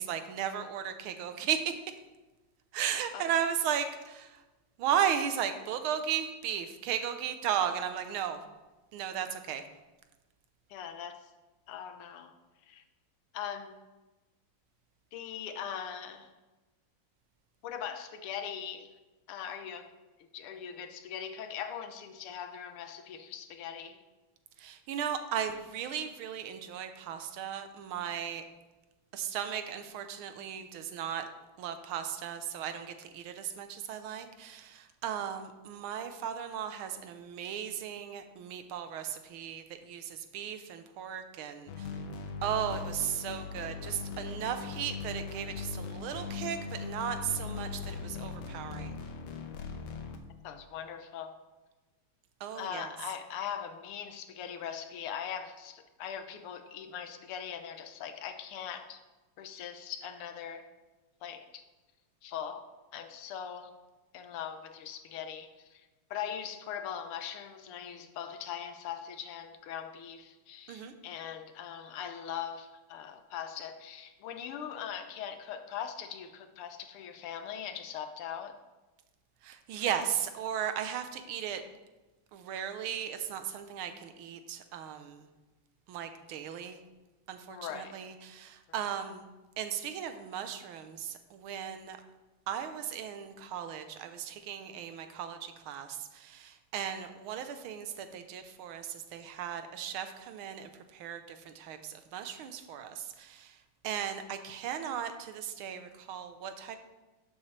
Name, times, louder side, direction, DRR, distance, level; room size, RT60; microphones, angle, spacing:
voice 1, 0.0-1.7 2.7-4.3 4.8-8.4 8.9-9.6 24.6-28.4 29.1-31.2 31.6-41.9 42.4-48.9 52.4-52.9 70.7-70.9 79.4-81.6 82.3-85.2 85.9-86.8 87.3-89.2 89.6-92.0 92.5-103.5 103.8-106.8, right 9 dB, 80° right, 8 dB, 1.6 m, -36 dB
voice 2, 10.7-11.3 11.7-12.3 12.6-12.8 13.3-13.8 15.1-16.3 17.6-18.9 19.3-19.9 20.2-24.0 50.4-51.4 52.6-59.0 59.4-60.7 61.2-61.6 62.2-63.7 64.1-78.6 87.5-88.0, left 8 dB, 85° left, 8 dB, 1.7 m, -41 dB
sound 1, 41.7-50.2, left 5 dB, 70° left, 1.5 m, -39 dB
11.5 x 7.2 x 3.2 m, 1.1 s
omnidirectional pair, 2.4 m